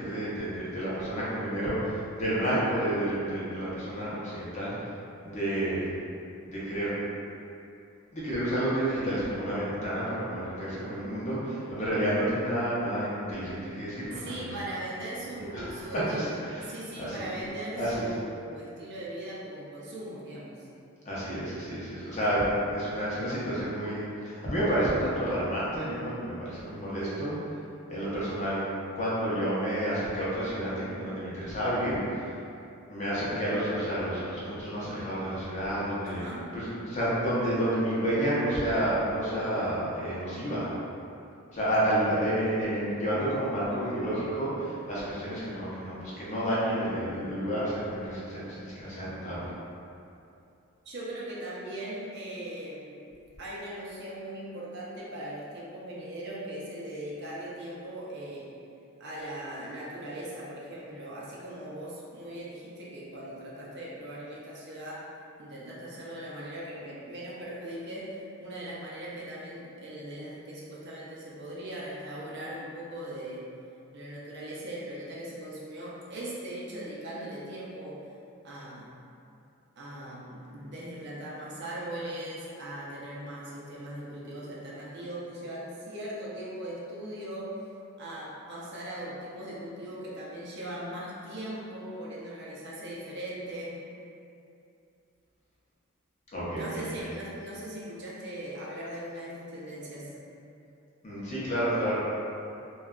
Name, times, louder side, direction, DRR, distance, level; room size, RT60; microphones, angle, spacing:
voice 1, 0.0-4.8 5.2-5.9 6.4-6.9 8.1-14.5 15.5-17.3 17.8-18.1 21.1-27.3 27.9-28.6 28.9-32.3 32.9-40.7 41.5-49.5 96.3-97.1 101.0-102.0, right 1 dB, 30° left, -9 dB, 0.6 m, -30 dB
voice 2, 14.2-16.3 16.7-20.7 36.0-36.5 50.9-53.0 53.4-58.5 59.0-65.0 65.4-73.4 73.9-78.0 78.4-78.9 79.8-87.5 88.0-93.8 96.5-100.1, right 1 dB, 50° right, -6 dB, 0.5 m, -39 dB
2.7 x 2.2 x 2.3 m, 2.6 s
head